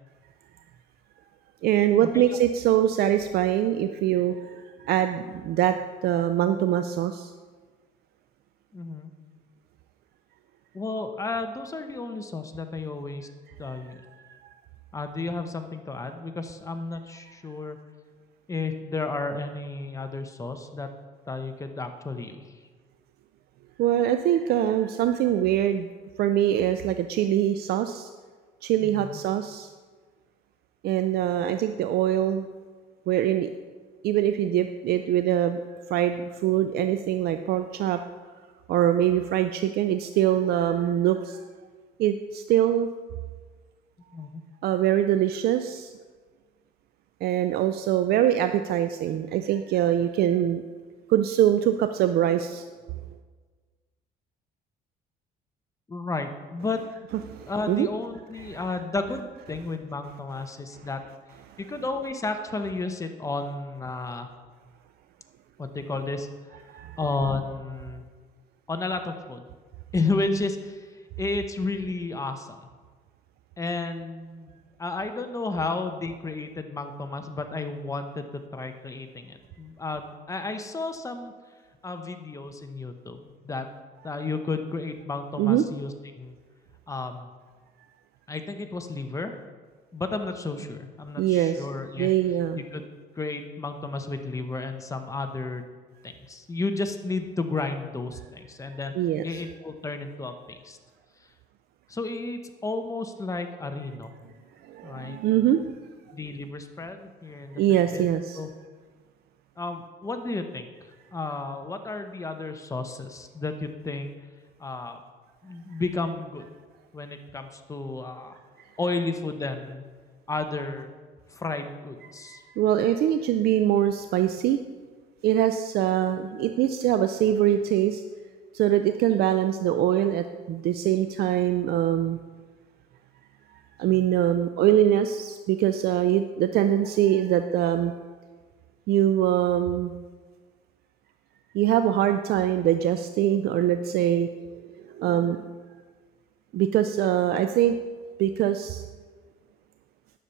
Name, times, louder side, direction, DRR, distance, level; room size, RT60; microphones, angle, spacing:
voice 1, 1.6-5.8 6.0-7.3 14.2-14.5 23.8-25.9 26.2-28.1 28.6-29.7 30.8-32.5 33.1-33.5 34.0-38.0 38.7-41.4 42.0-42.9 44.6-45.9 47.2-50.6 51.1-52.7 57.3-57.9 58.5-58.6 66.7-67.0 85.4-85.6 91.2-91.7 92.0-92.6 99.0-99.2 104.6-105.6 107.5-108.4 118.6-118.7 122.2-124.6 125.2-128.0 128.5-132.2 133.8-137.9 138.9-140.0 141.5-144.3 145.0-145.4 146.5-147.7 148.2-148.8, right 11 dB, 70° right, 9 dB, 0.5 m, -23 dB
voice 2, 8.7-9.1 10.7-13.3 13.6-14.0 14.9-17.8 18.5-20.9 21.3-22.5 28.8-29.2 44.1-44.4 55.9-56.8 57.5-61.0 61.6-64.3 65.6-66.3 67.0-68.0 68.7-69.5 69.9-70.9 71.2-72.7 73.6-81.3 81.8-83.7 84.0-86.4 86.9-87.3 88.3-89.4 89.9-92.1 92.5-95.6 96.0-98.9 99.2-100.8 101.9-104.1 104.8-105.2 106.1-108.5 109.6-114.1 114.6-115.0 115.4-116.5 116.9-118.4 118.8-119.8 120.3-120.9 121.3-122.4, left 3 dB, 20° left, 7 dB, 0.9 m, -32 dB
10.0 x 6.8 x 5.7 m, 1.5 s
cardioid pair, 110°, 17 cm